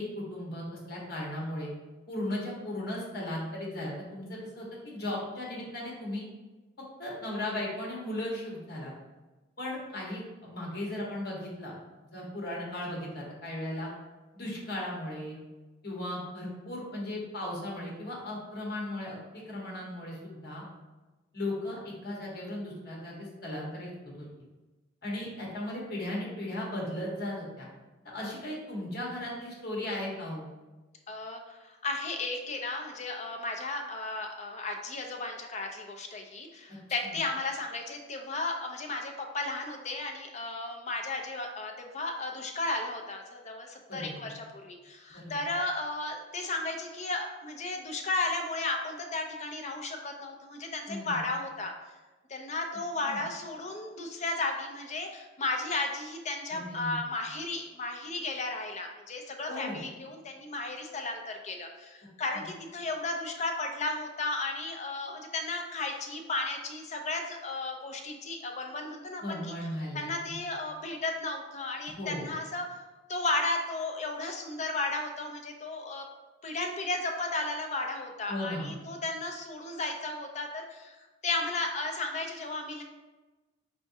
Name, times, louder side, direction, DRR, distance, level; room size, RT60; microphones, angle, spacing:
voice 1, 0.0-1.7 2.1-6.3 7.0-8.9 9.6-11.7 12.1-13.9 14.3-15.4 15.8-19.2 19.5-20.6 21.3-23.9 24.2-24.3 25.0-27.7 28.1-30.5 37.0-37.2 43.9-44.3 45.1-45.3 50.9-51.2 53.0-53.2 56.5-57.0 59.5-59.8 62.3-62.4 69.2-70.4 71.9-72.3 78.3-78.8, left 1 dB, 55° left, -3 dB, 1.2 m, -36 dB
voice 2, 31.1-51.7 52.3-69.5 69.9-72.8 73.1-76.0 76.4-81.0 81.2-82.8, left 2 dB, 40° left, 4 dB, 0.5 m, -34 dB
4.3 x 3.6 x 2.7 m, 1.2 s
head